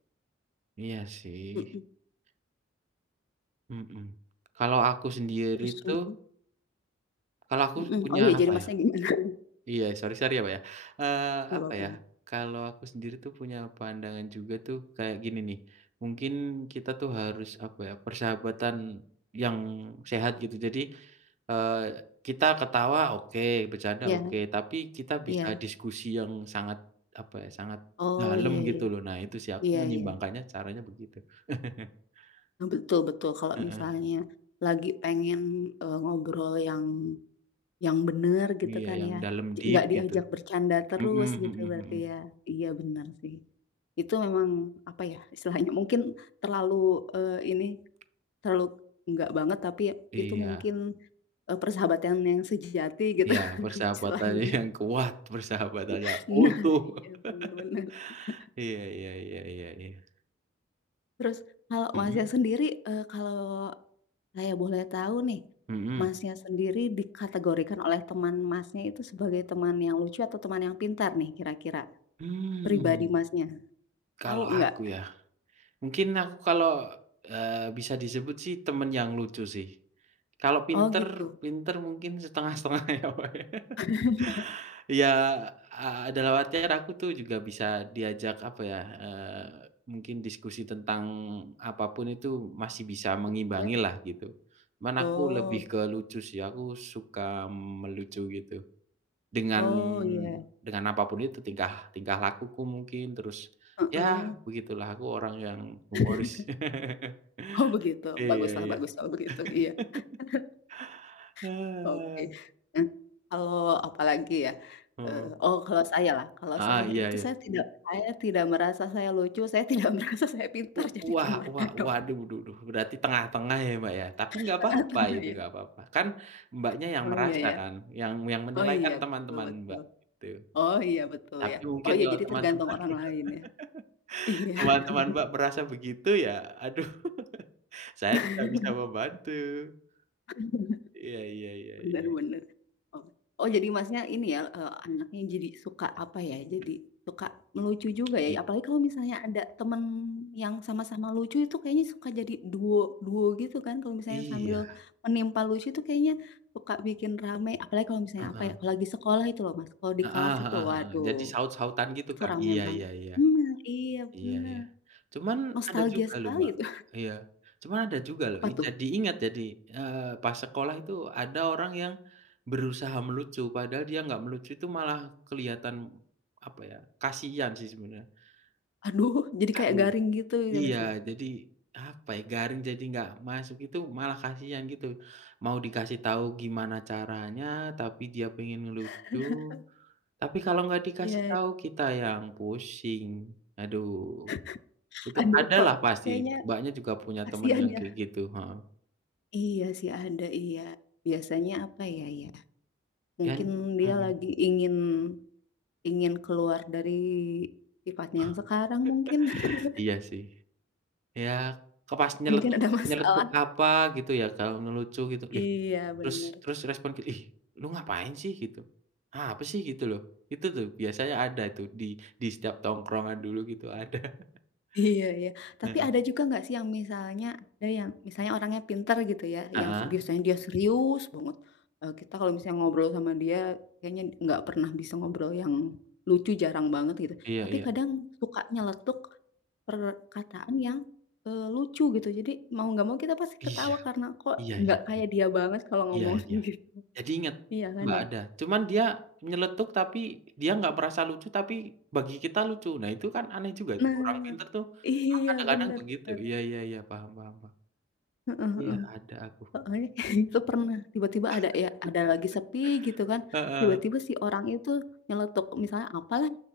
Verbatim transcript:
Iya sih. Mhm. Mhm. Kalau aku sendiri Terus tuh mhm. kalau aku Mhm, oh punya iya, jadi apa ya Masnya gimana? iya, sorry sorry ya, Mbak, ya, eee, Nggak apa ya, apa-apa. kalau aku sendiri tuh punya pandangan juga tuh kayak gini nih, mungkin kita tuh harus apa ya, persahabatan yang sehat gitu. Jadi, eee, kita ketawa oke, bercanda Iya. oke, tapi kita bisa Iya. diskusi yang sangat apa ya, sangat Oh, dalam iya iya. gitu loh. Nah itu sih, aku Iya iya. menyimbangkannya caranya begitu. Mmm, betul betul, kalau Heeh. misalnya lagi pengen, eee, ngobrol yang yang bener gitu Iya, kan yang ya, dalam j deep nggak gitu. diajak bercanda Mhm terus gitu mhm berarti mhm. ya. Iya bener sih. Itu memang apa ya, istilahnya mungkin terlalu, eee, ini, terlalu enggak banget, tapi itu Iya. mungkin, eee, persahabatan yang sejati gitu Iya, persahabatan istilahnya. yang kuat, persahabatan yang Nah, utuh. iya bener bener. Iya iya iya iya iya. Terus kalau Masnya Mhm. sendiri, eee, kalau saya boleh tahu nih, Mhm. Masnya sendiri dikategorikan oleh teman Masnya itu sebagai teman yang lucu atau teman yang pintar nih kira-kira? Pribadi Mmm. Masnya, Kalau tahu aku nggak? ya, mungkin aku kalau, eee, bisa disebut sih temen yang lucu sih. Kalau Oh pinter gitu. pinter mungkin setengah-setengah ya, Mbak, ya. Ya, eee, dalam artian aku tuh juga bisa diajak apa ya, eee, mungkin diskusi tentang apa pun itu masih bisa Iya. mengimbangilah gitu. Cuman aku lebih Oh. ke lucu sih, aku suka melucu gitu. Dengan Oh, iya. dengan apa pun itu, tingkah tingkah lakuku mungkin, terus ya Heeh. begitulah, aku orang yang humoris. Oh begitu, Iya baguslah iya. bagus kalau begitu, iya. Oke. Nah, kalau apalagi ya, eee, Heeh. oh kalau saya lah, kalau Heeh, saya iya itu saya iya. tidak saya tidak merasa saya lucu, saya tidak merasa saya pintar, jadi Wah gimana wah dong? waduh duh duh, berarti tengah-tengah ya, Mbak, ya. Tapi nggak apa-apa Tengah-tengah itu, ya. nggak apa-apa. Kan Mbaknya yang Oh iya merasa ya. kan, yang yang Oh menilai iya, kan betul teman-teman betul. Mbak, gitu. Oh iya betul ya. Tapi Oh mungkin iya, kalau jadi tergantung teman-teman orang lain ya. Iya. teman-teman Mbak merasa begitu ya, aduh saya tidak bisa membantu. Iya iya iya Bener iya. bener. Oh oh jadi Masnya ini ya, eee, anaknya jadi suka apa ya, jadi suka melucu juga ya, I apalagi kalau misalnya ada temen yang sama-sama lucu itu kayaknya suka jadi duo duo gitu kan, kalau misalnya sambil Iya. menimpa lucu itu kayaknya suka bikin rame, apalagi kalau misalnya apa ya, Heeh. kalau lagi sekolah itu loh Mas, kalau di Heeh kelas itu heeh heeh, jadi waduh, saut-sautan gitu itu kan, rame iya iya banget. iya. Bener, iya Iya bener. iya. Cuman ada Nostalgia juga loh, sekali Mbak, itu. iya, cuman ada juga loh, Apa i tuh? jadi ingat jadi, eee, pas sekolah itu ada orang yang berusaha melucu, padahal dia nggak melucu itu malah kelihatan apa ya, kasihan sih sebenarnya. Aduh, jadi kayak Aduh, garing gitu ya, Mas, iya, ya? jadi apa ya, garing jadi nggak masuk itu malah kasihan gitu. Mau dikasih tahu gimana caranya, tapi dia pengen ngelucu, tapi kalau nggak dikasih Iya. tahu kita yang pusing. Aduh, itu Aduh ada kok lah pasti, kayaknya Mbaknya juga punya temen kasihan yang ya. kayak gitu, heeh. Iya sih ada, iya. Biasanya apa ya ya, mungkin Kan dia mhm. lagi ingin ingin keluar dari sifatnya yang sekarang mungkin. Iya sih. Ya, ke pas Mungkin nyeletuk ada nyeletuk masalah. apa gitu ya, kalau ngelucu gitu, eh, Iya terus bener. terus respon ki "Ih, lu ngapain sih?" Gitu. "Apa sih?" Gitu loh. Itu tuh biasanya ada tuh di di setiap tongkrongan dulu gitu ada. Iya iya. Tapi Heeh. ada juga nggak sih yang misalnya ada yang misalnya orangnya pinter gitu ya, yang se Heeh. biasanya dia serius banget, eee, kita kalau misalnya ngobrol sama dia kayaknya nggak pernah bisa ngobrol yang lucu, jarang banget gitu. Iya Tapi iya. kadang suka nyeletuk perkataan yang, eee, lucu gitu. Jadi mau nggak mau kita pasti Iya. ketawa karena kok Iya iya nggak iya. kayak dia banget kalau Iya ngomongnya iya. gitu. Jadi inget, Iya kan Mbak, ya? ada. Cuman dia nyeletuk tapi dia nggak merasa lucu, tapi bagi kita lucu. Nah itu kan aneh juga tuh, orang Nah, pinter tuh kan iya kadang-kadang bener begitu. bener. Iya iya iya, paham paham paham. Heeh Iya, heeh. ada aku. Heeh, itu pernah, tiba-tiba ada ya ada lagi sepi gitu kan, Heeh. tiba-tiba si orang itu nyeletuk misalnya apalah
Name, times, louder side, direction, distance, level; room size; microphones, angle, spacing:
voice 1, 0.8-1.7 3.7-4.1 4.6-6.1 7.5-8.6 9.7-12.0 12.3-15.6 16.0-19.0 19.3-21.1 21.5-26.8 27.1-27.8 28.2-31.9 32.2-32.3 33.6-33.8 38.6-39.8 41.0-42.0 50.1-50.6 53.3-56.8 57.2-57.5 57.9-60.0 61.9-62.2 65.7-66.1 72.2-73.1 74.2-75.1 75.8-77.0 77.2-79.7 80.4-83.6 84.2-94.3 94.8-98.6 99.3-103.5 103.9-107.6 108.2-108.8 109.3-109.5 110.7-112.3 115.0-115.3 116.6-117.3 120.8-129.8 130.2-130.4 131.4-132.8 133.0-133.1 133.6-133.8 134.1-137.0 137.3-137.4 137.7-139.7 141.0-142.1 148.3-148.4 154.1-154.7 158.2-158.6 160.0-163.2 164.1-164.6 165.1-166.5 166.9-167.2 167.6-175.9 176.4-178.0 179.5-179.9 180.5-181.5 181.7-189.5 190.2-194.3 195.1-198.6 203.2-203.5 203.8-204.1 208.2-208.3 209.2-210.3 211.2-211.5 211.9-212.4 212.9-213.1 213.3-215.4 216.0-217.2 217.6-218.5 219.1-220.0 220.3-224.1 225.6-225.9 229.5-230.0 237.2-237.7 243.4-243.8 244.4-244.7 245.9-246.4 247.0-247.3 247.8-253.8 254.0-254.7 255.1-257.5 258.6-259.5 261.3-261.4 262.6-262.8 263.3-263.8, right 4 dB, 35° right, 0.4 m, -32 dB
voice 2, 5.6-6.2 7.9-9.4 11.5-12.0 24.0-24.3 25.3-25.6 28.0-28.8 29.6-30.2 32.6-34.3 34.6-37.2 37.8-39.3 39.6-43.4 44.0-44.7 45.0-46.1 46.4-47.8 48.4-48.8 49.1-50.9 51.5-54.6 56.0-56.7 57.3-57.9 58.2-58.4 61.2-61.4 61.7-63.8 64.3-65.4 66.0-71.9 72.6-73.6 74.3-74.7 80.7-81.3 83.8-84.4 93.6-93.7 95.0-95.6 99.6-100.4 103.8-104.3 105.9-106.3 107.5-109.7 110.2-110.4 111.4-111.5 111.8-112.5 112.7-112.9 113.3-121.9 124.3-125.4 127.0-127.6 128.6-129.0 129.3-129.9 130.5-133.5 134.3-135.0 138.1-138.7 140.4-140.8 141.8-142.5 142.9-143.1 143.4-146.8 147.1-154.7 155.0-156.3 156.7-161.3 162.2-162.8 163.2-164.7 165.5-166.8 168.4-168.7 178.8-180.9 188.8-189.6 191.0-191.4 194.3-194.6 194.9-195.7 196.1-196.4 197.4-197.9 199.3-200.8 201.1-202.3 203.2-205.2 205.8-207.5 207.9-209.8 212.3-213.3 215.3-216.3 224.7-231.4 231.8-235.8 236.1-237.2 237.5-239.0 239.7-240.9 241.3-246.6 247.5-248.1 253.8-254.4 254.8-255.8 256.1-256.2 258.3-258.9 259.5-263.2 263.6-266.4, left 6 dB, 60° left, 0.3 m, -29 dB
6.0 x 3.9 x 5.9 m
head